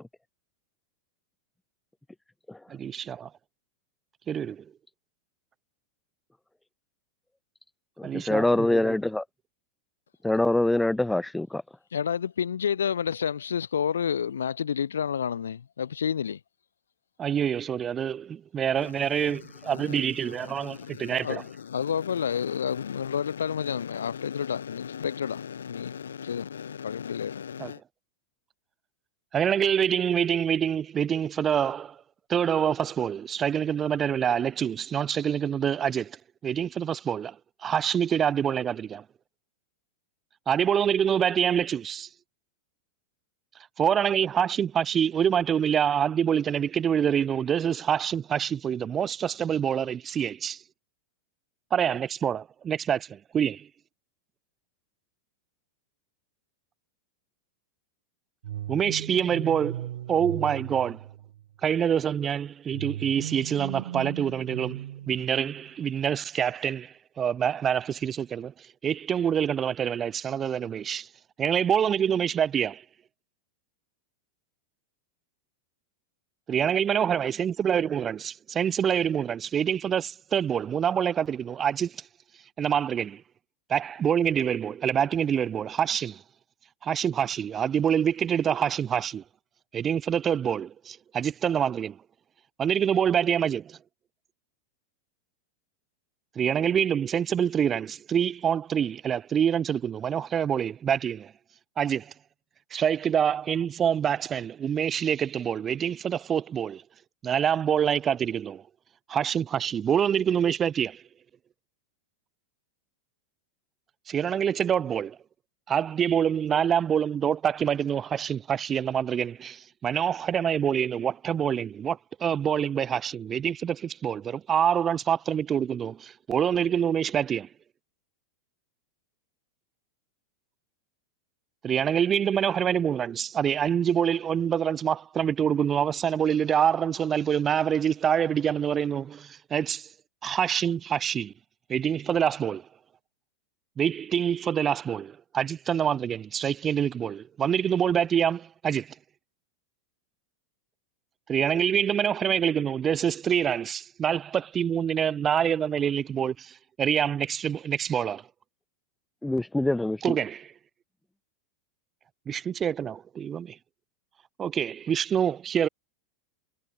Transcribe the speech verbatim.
Okay. Alicia. Kiri. Alicia. Third order ചെയ്യാനായിട്ട് third order ചെയ്യാനായിട്ട് ഹാഷിം ക. എടാ ഇത് പിൻ ചെയ്ത മറ്റേ സ്റ്റെംസ് സ്കോർ മാച്ച് ഡിലീറ്റഡ് ആണല്ലോ കാണുന്നത്. അപ്പോൾ ചെയ്യുന്നില്ലേ? അയ്യോ സോറി, അത് വേറെ വേറെ അത് ഡിലീറ്റ് ചെയ്തു. വേറെ ഇട്ട് ഞാൻ ഇപ്പോ. അത് കുഴപ്പമില്ല. കൺട്രോൾ ഇട്ടാലും മതി. ആഫ്റ്റർ ഇതിട്ടാ ഇൻസ്പെക്ടർ ഇടാ. നീ ചെയ്തു. പഴയതില്ലേ. അങ്ങനെയാണെങ്കിൽ waiting waiting waiting waiting for the third over first ball. സ്ട്രൈക്കിൽ നിൽക്കുന്നത് മറ്റാരുമില്ല, ലച്ചൂസ്. നോൺ സ്ട്രൈക്കിൽ നിൽക്കുന്നത് Ajith. Waiting for the first ball. ഹാഷിമിക്കയുടെ ആദ്യ ബോളിനെ കാത്തിരിക്കാം. ആദ്യ ബോൾ വന്നിരിക്കുന്നു. ബാറ്റ് ചെയ്യാം ലച്ചൂസ്. ഫോർ ആണെങ്കിൽ ഹാഷിം ഹാഷി. ഒരു മാറ്റവുമില്ല. ആദ്യ ബോളിൽ തന്നെ wicket വീഴ്തെറിയുന്നു. This is Hashim ഹാഷി for the most trustable bowler in C H. പറയാം next bowler, next batsman Kurian. Umesh P M വരുമ്പോൾ ഓ മൈ ഗോഡ്, കഴിഞ്ഞ ദിവസം ഞാൻ ഈ ഈ സി എച്ചിൽ നടന്ന പല ടൂർണമെന്റുകളും വിന്നറിംഗ് winners captain man of the series ഒക്കെ ആയിരുന്നു. ഏറ്റവും കൂടുതൽ കണ്ടത് മറ്റാരുമല്ല, it's none other than Umesh. ഞങ്ങൾ ഈ ബോൾ വന്നിരിക്കുന്നു. ഉമേഷ് ബാറ്റ് ചെയ്യാം. ത്രീയാണെങ്കിൽ മനോഹരമായി സെൻസിബിൾ ആയ ഒരു മൂന്ന് റൺസ് സെൻസിബിൾ ആയ ഒരു മൂന്ന് runs waiting for the third ball. മൂന്നാം ബോളിനെ കാത്തിരിക്കുന്നു അജിത് എന്ന മാന്ത്രികൻ. ബോളിംഗ് എൻഡിൽ വരുമ്പോൾ അല്ല ബാറ്റിംഗ് എൻഡിൽ വരുമ്പോൾ ഹാഷിം ഹാഷിം ഹാഷി. ആദ്യ ബോളിൽ വിക്കറ്റ് എടുത്ത Hashim ഹാഷി. Waiting for the third ball. Ajith എന്ന മാന്ത്രികൻ വന്നിരിക്കുന്നു. ബോൾ ബാറ്റ് ചെയ്യാം അജിത്. ത്രീ ആണെങ്കിൽ വീണ്ടും sensible three runs three on three അല്ല ത്രീ റൺസ് എടുക്കുന്നു. മനോഹരമായ ബോളിൽ ബാറ്റ് ചെയ്യുന്നു Ajith. Strike the inform batsman ഉമേഷിലേക്ക് എത്തുമ്പോൾ waiting for the fourth ball. നാലാം ബോളിനായി കാത്തിരിക്കുന്നു ഹാഷിം ഹാഷി. ബോൾ വന്നിരിക്കുന്നു. ഉമേഷ് ബാറ്റ് ചെയ്യാം. സീറോണെങ്കിൽ വെച്ച ഡോട്ട് ബോൾ. ആദ്യ ബോളും നാലാം ബോളും ഡോട്ടാക്കി മാറ്റുന്നു ഹാഷിം ഹാഷി എന്ന മാന്ത്രികൻ. മനോഹരമായി ബോൾ ചെയ്യുന്നു. What A bowling what A bowling by Hashim. Waiting for the fifth ball. വെറും ആറ് റൺസ് മാത്രം ഇട്ട് കൊടുക്കുന്നു. ബോൾ വന്നിരിക്കുന്നു. ഉമേഷ് ബാറ്റ് ചെയ്യാം. ത്രീ ആണെങ്കിൽ വീണ്ടും മനോഹരമായ മൂന്ന് റൺസ്. അതെ, അഞ്ച് ബോളിൽ ഒൻപത് റൺസ് മാത്രം വിട്ടു കൊടുക്കുന്നു. അവസാന ബോളിൽ ഒരു ആറ് റൺസ് വന്നാൽ പോലും ആവറേജിൽ താഴെ പിടിക്കാമെന്ന് പറയുന്നു Hashim ഹാഷി. Waiting for the last ball. Waiting for the last ball. Ajith എന്ന മാന്ത്രികൻ സ്ട്രൈക്കിംഗ് എൻഡിൽ നിൽക്കുമ്പോൾ വന്നിരിക്കുന്നു. ബോൾ ബാറ്റ് ചെയ്യാം അജിത്. ത്രീ ആണെങ്കിൽ വീണ്ടും മനോഹരമായി കളിക്കുന്നു. This is three runs. നാൽപ്പത്തി മൂന്നിന് നാല് എന്ന നിലയിൽ നിൽക്കുമ്പോൾ എറിയാം നെക്സ്റ്റ് നെക്സ്റ്റ് ബോളർ കുറുകൻ. വിഷ്ണു ചേട്ടനോ? ദൈവമേ. Okay, Vishnu here.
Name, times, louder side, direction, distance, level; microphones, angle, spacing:
voice 1, 2.7-3.3 4.3-4.6 8.0-8.9 17.2-21.4 27.6-27.7 29.3-32.0 32.3-36.2 36.4-37.4 37.6-39.0 40.5-42.1 43.8-50.6 51.7-53.7 58.7-61.1 61.6-71.1 71.4-72.8 76.5-82.0 82.6-83.2 83.7-86.2 86.8-89.2 89.7-92.0 92.6-93.8 96.4-101.3 101.8-102.1 102.7-106.8 107.2-108.6 109.1-111.0 114.1-115.2 115.7-127.5 131.6-139.9 140.2-141.3 141.7-142.7 143.8-148.9 151.3-158.2 160.0-160.5 162.3-163.6 164.4-165.7, right 8 dB, 25° right, 2.2 m, -26 dB
voice 2, 8.0-9.2 10.2-11.6 159.2-160.2, left 1 dB, 5° left, 1.0 m, -25 dB
voice 3, 11.9-16.4 18.8-27.8, left 8 dB, 70° left, 3.1 m, -30 dB
sound 1, 58.4-61.6 62.7-65.6, right 11 dB, 60° right, 1.4 m, -37 dB
figure-of-eight pair, 90°, 0 cm